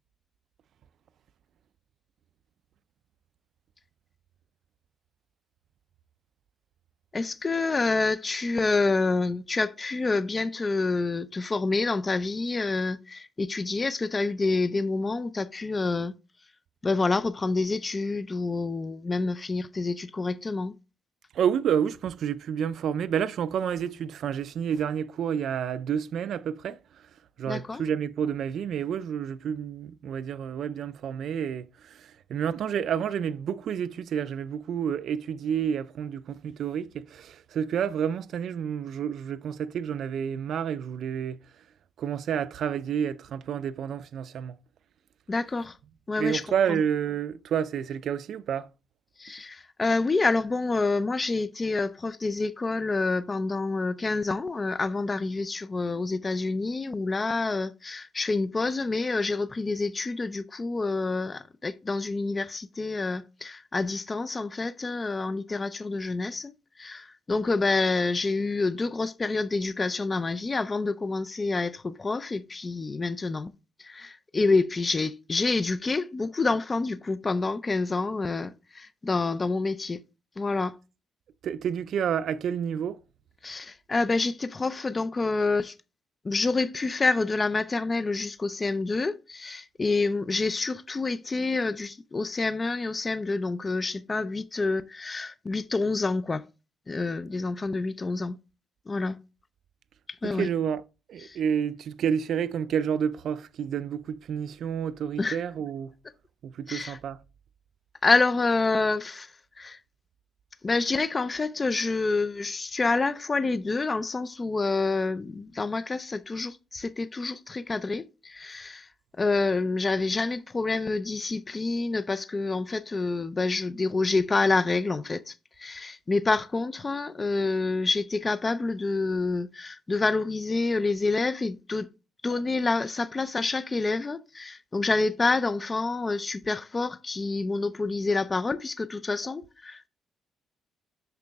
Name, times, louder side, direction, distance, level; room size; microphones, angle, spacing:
voice 1, 7.1-16.1 16.8-20.7 27.5-27.8 45.3-45.8 46.1-46.4 46.7-46.8 49.2-66.5 66.8-73.5 73.8-80.0 80.4-80.8 83.4-85.7 86.2-96.4 96.9-98.4 98.9-99.2 100.2-100.5 101.2-101.4 105.2-105.4 106.7-107.0 108.0-109.3 109.6-109.8 110.6-118.9 119.2-131.9 132.2-139.9, left 3 dB, 20° left, 0.3 m, -28 dB
voice 2, 21.3-26.8 27.4-41.4 42.0-44.5 46.2-48.7 81.4-83.0 100.2-100.8 101.1-105.9 106.4-107.2, right 8 dB, 55° right, 0.4 m, -29 dB
6.6 x 6.1 x 3.4 m
cardioid pair, 175°, 0 cm